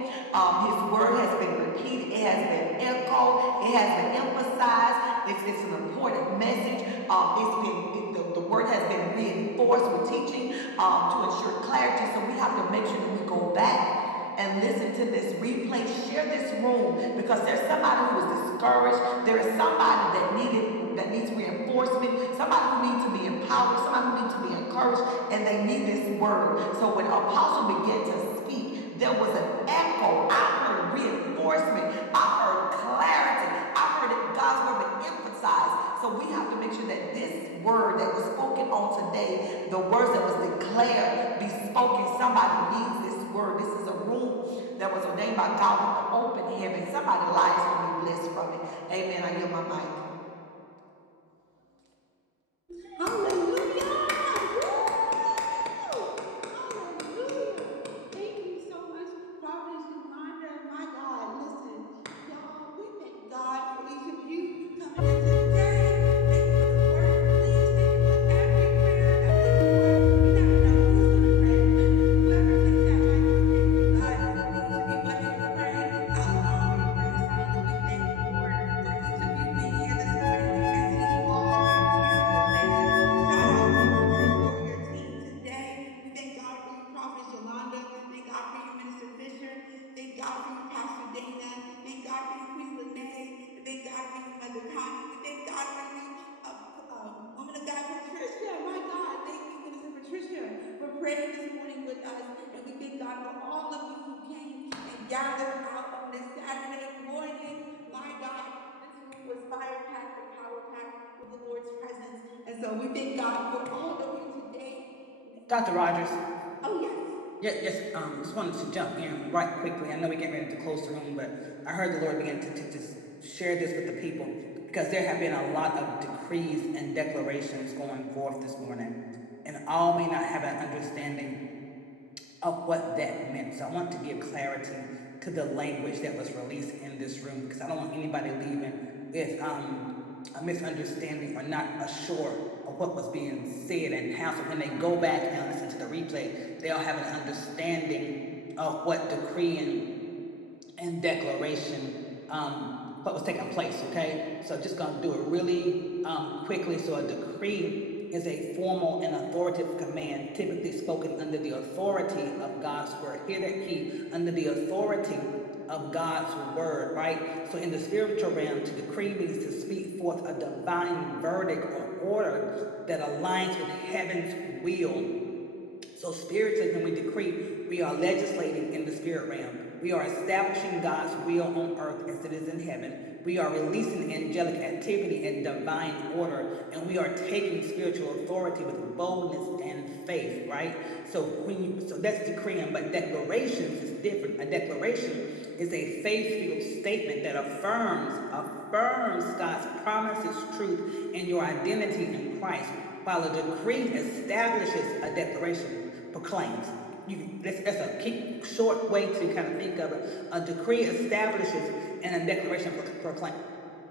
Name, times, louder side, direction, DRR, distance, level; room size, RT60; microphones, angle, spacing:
voice 1, 0.0-13.8 14.4-49.9, right 1 dB, 80° right, -1 dB, 1.9 m, -26 dB
voice 2, 52.7-56.1 56.4-59.1 59.4-61.8 62.2-74.2 74.4-78.5 78.8-96.6 96.9-108.5 108.8-110.9 111.2-114.8 115.2-115.6 116.6-117.0, equal, 30° right, -3 dB, 1.7 m, -36 dB
sound 1, 65.0-84.5, left 8 dB, 80° left, 0.6 m, -22 dB
voice 3, 115.5-116.2 117.4-121.3 121.6-122.9 123.2-123.7 124.0-124.3 124.7-128.9 129.4-131.3 132.4-134.8 135.2-138.8 139.1-139.8 140.3-142.4 142.6-148.1 148.6-149.8 150.8-151.9 152.3-152.7 153.0-154.2 154.4-155.7 156.0-157.7 158.1-165.3 165.7-167.2 167.5-172.4 172.9-175.1 176.0-177.3 177.7-179.6 179.8-182.9 183.2-186.5 186.7-198.5 198.7-199.6 199.9-202.7 203.1-205.8 206.1-206.6 207.1-208.1 208.4-213.3, equal, 5° right, 0 dB, 1.2 m, -31 dB
16.5 x 5.6 x 4.5 m, 3.0 s
wide cardioid pair, 130°, 37 cm